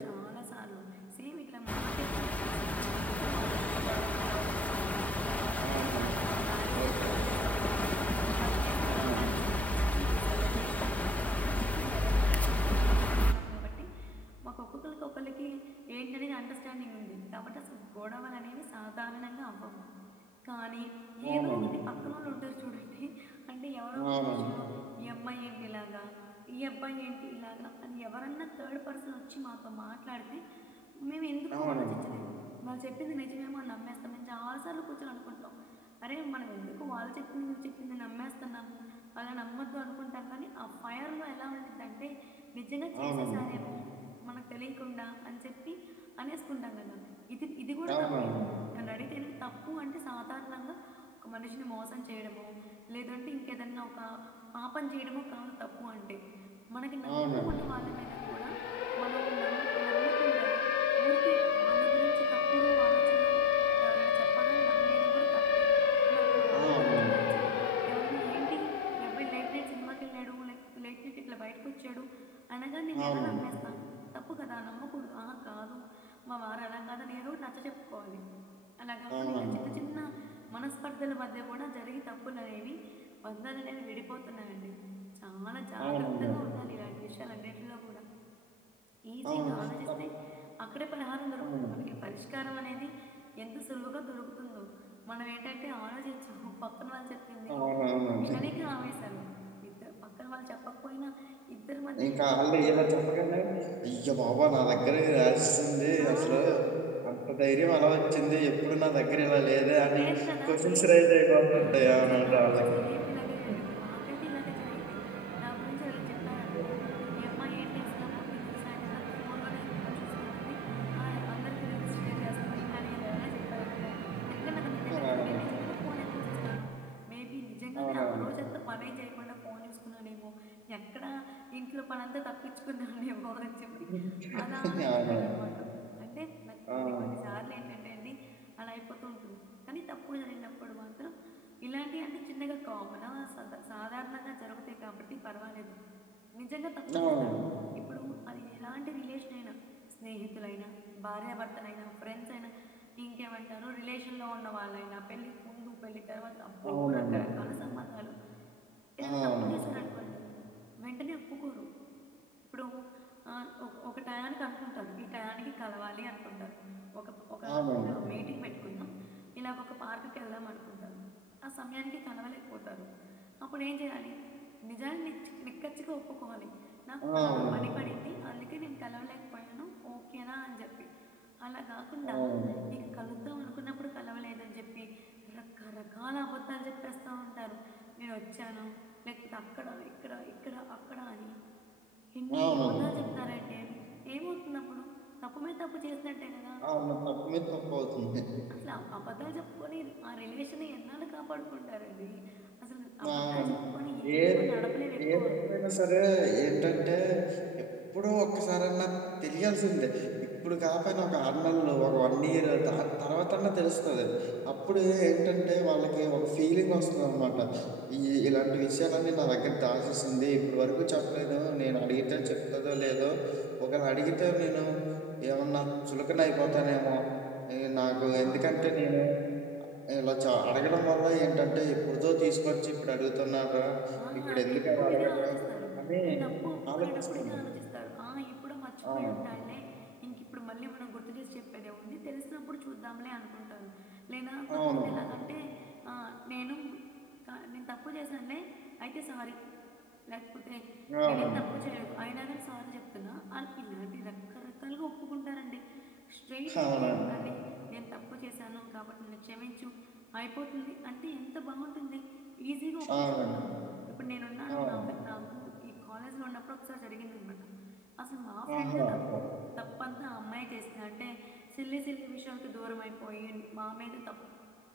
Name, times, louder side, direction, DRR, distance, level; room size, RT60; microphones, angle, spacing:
voice 1, 0.0-6.0 6.3-19.8 20.4-43.8 44.2-48.3 48.7-58.6 59.0-63.4 63.8-73.8 74.1-78.2 78.8-84.8 85.2-88.0 89.0-97.6 98.1-99.3 99.6-103.0 106.0-106.8 109.9-111.1 111.7-135.6 136.0-139.4 139.7-145.8 146.3-147.4 147.7-149.6 150.0-158.1 159.0-160.3 160.8-161.7 162.5-171.0 171.4-174.2 174.6-180.9 181.4-188.8 189.0-191.4 192.1-194.9 195.2-196.6 198.5-205.4 228.1-228.7 234.0-235.8 236.0-246.8 247.2-248.5 248.8-249.4 250.1-262.1 262.4-263.6 263.9-267.5 268.0-269.3 269.6-274.2, right 1 dB, 10° right, 2 dB, 2.4 m, -43 dB
sound 1, 1.7-13.3, left 1 dB, 10° left, 1.0 m, -31 dB
voice 2, 5.6-6.1 6.8-7.1 8.8-9.3 21.2-21.7 23.9-24.5 31.5-31.9 42.9-43.4 47.9-48.5 57.0-57.6 66.5-67.2 72.9-73.4 79.1-79.6 85.8-86.3 89.2-89.5 91.4-91.7 97.5-98.4 101.9-103.5 103.8-106.6 107.0-110.1 110.5-112.8 113.5-113.6 116.5-116.6 124.9-125.4 127.8-128.3 133.9-134.0 134.3-135.3 136.7-137.1 146.9-147.4 156.6-157.2 159.0-159.5 167.4-167.9 177.0-177.7 182.0-182.5 192.3-192.9 196.6-198.2 203.0-203.6 204.0-204.4 205.0-205.2 205.5-207.2 207.9-208.9 209.2-210.1 210.4-223.2 223.6-224.8 225.2-227.0 227.5-229.2 229.9-235.3 235.8-236.3 236.7-236.9 237.1-237.4 238.8-239.2 244.5-245.0 250.9-251.4 256.5-257.1 262.9-263.4 264.5-264.9 268.5-269.2, right 5 dB, 50° right, 1 dB, 2.9 m, -29 dB
Siren, 57.5-57.6 57.9-69.9, left 8 dB, 75° left, 1.3 m, -29 dB
sound 2, 111.5-126.6, right 7 dB, 75° right, 1.5 m, -38 dB
23.5 x 18.5 x 6.7 m, 2.8 s
cardioid pair, 110°, 17 cm